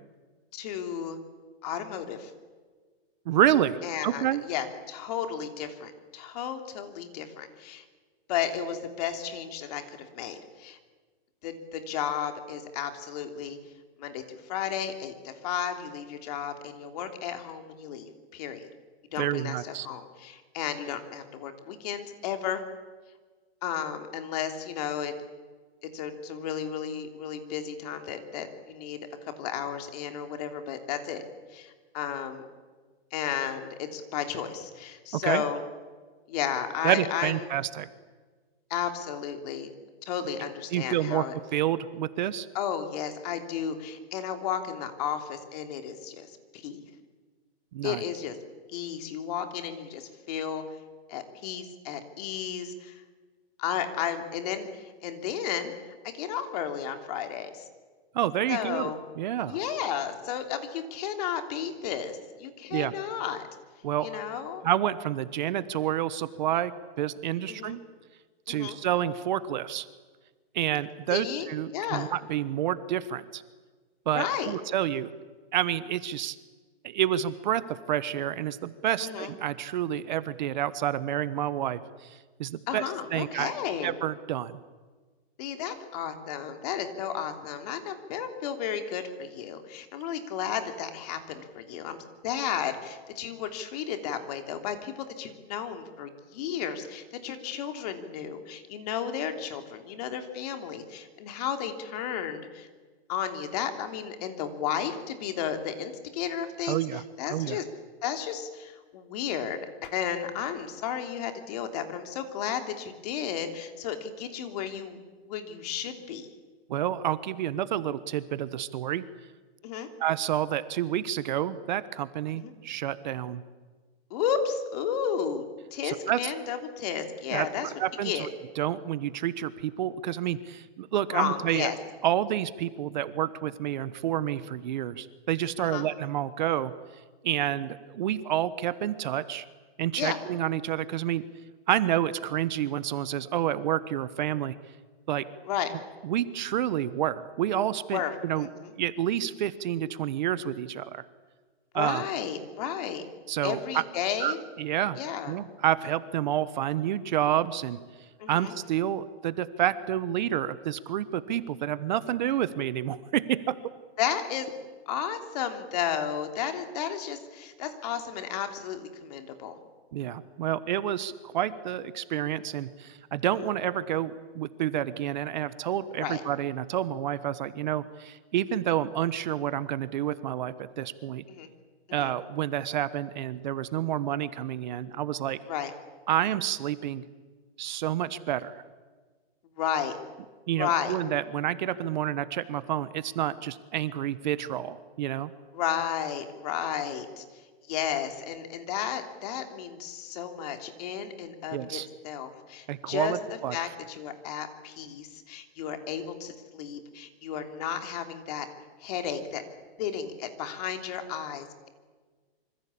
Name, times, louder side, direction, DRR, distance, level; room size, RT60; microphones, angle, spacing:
voice 1, 0.5-1.2 1.6-2.3 3.8-7.8 8.3-10.8 11.4-13.6 14.0-18.7 19.1-22.6 23.6-25.1 25.8-31.2 31.5-32.4 33.1-35.6 36.3-37.5 38.7-39.7 40.0-41.3 42.5-46.9 47.8-48.4 48.7-50.6 51.1-53.0 53.6-55.7 56.0-57.7 58.5-59.0 59.5-63.5 64.0-64.6 67.5-67.8 68.5-68.8 71.1-72.1 74.1-74.5 79.0-79.3 82.7-83.9 85.4-102.7 103.1-107.7 108.0-115.0 115.3-116.3 119.6-119.9 122.3-122.5 124.1-127.7 128.0-128.3 131.1-131.7 135.6-135.9 140.0-140.2 145.4-145.7 147.9-148.7 151.7-153.0 153.4-154.4 155.0-155.3 158.2-158.5 164.0-164.5 164.9-169.6 176.0-176.2 181.3-181.5 182.0-182.1 185.5-185.7 189.6-189.9 190.6-191.0 195.5-197.2 197.7-203.2 203.5-208.5 208.8-209.4 209.8-211.7, left 9 dB, 40° left, 6 dB, 3.2 m, -33 dB
voice 2, 3.2-3.8 4.0-4.4 19.2-19.9 35.1-35.4 36.8-37.9 40.7-41.2 41.5-42.5 47.7-48.0 58.1-59.6 62.7-62.9 63.8-64.2 64.6-66.7 67.0-67.8 68.5-69.9 70.5-73.4 74.1-75.1 75.5-76.4 76.8-82.8 83.1-83.5 83.8-84.6 106.7-107.0 107.3-107.6 116.7-119.0 120.0-123.4 125.8-126.3 127.3-127.5 127.8-128.3 128.6-131.7 132.0-136.7 137.2-139.4 139.8-141.2 141.7-144.6 145.1-145.3 146.0-148.5 148.8-151.1 151.7-152.0 153.3-153.8 154.2-155.0 155.3-157.8 158.3-163.5 169.9-181.2 181.9-185.4 186.1-187.0 187.6-188.6 190.5-195.3 201.5-201.9 202.7-203.6, right 12 dB, 45° right, 14 dB, 1.2 m, -29 dB
26.5 x 25.5 x 8.6 m, 1.4 s
hypercardioid pair, 165°, 32 cm